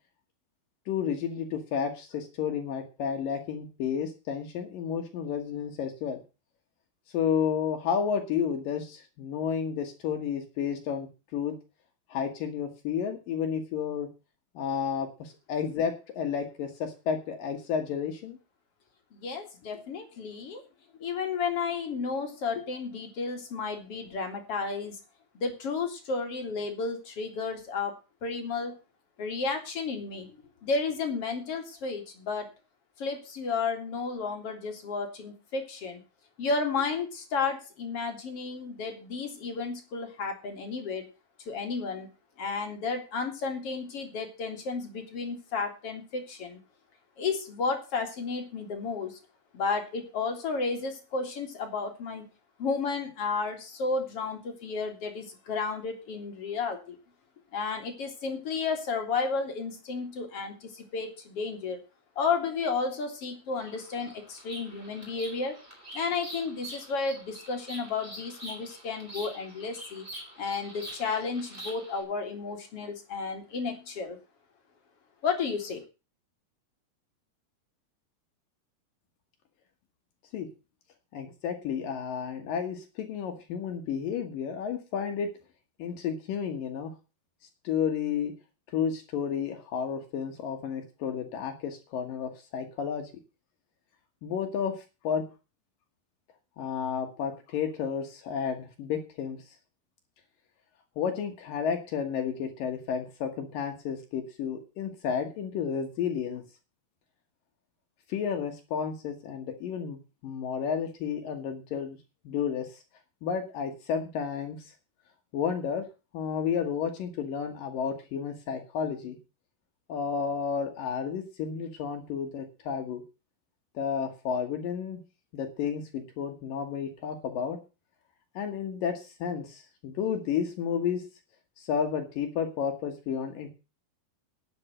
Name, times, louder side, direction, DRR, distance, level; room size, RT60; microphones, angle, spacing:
voice 1, 0.9-6.2 7.1-11.6 12.1-14.1 14.5-18.4 80.3-80.5 81.1-85.3 85.8-86.9 87.6-88.3 88.7-93.1 94.2-94.7 95.0-95.2 96.6-99.4 101.0-106.4 108.1-112.0 112.2-112.7 113.2-114.7 115.3-115.9 116.1-119.2 119.9-123.0 123.7-125.0 125.3-127.6 128.4-131.0 131.6-133.5, left 7 dB, 70° left, 4 dB, 3.1 m, -31 dB
voice 2, 19.2-20.6 21.0-25.0 25.3-27.9 28.2-28.8 29.2-30.3 30.6-32.5 33.0-36.0 36.4-41.1 41.5-42.1 42.4-46.6 47.2-49.2 49.5-52.3 52.6-57.0 57.5-61.8 62.2-65.6 65.9-70.1 70.4-74.2 75.2-75.8, left 4 dB, 45° left, 5 dB, 2.9 m, -32 dB
Bird vocalization bird call bird song, 63.5-72.0, right 1 dB, 15° right, 4.3 m, -45 dB
11.0 x 7.2 x 7.6 m, 0.30 s
omnidirectional pair, 4.2 m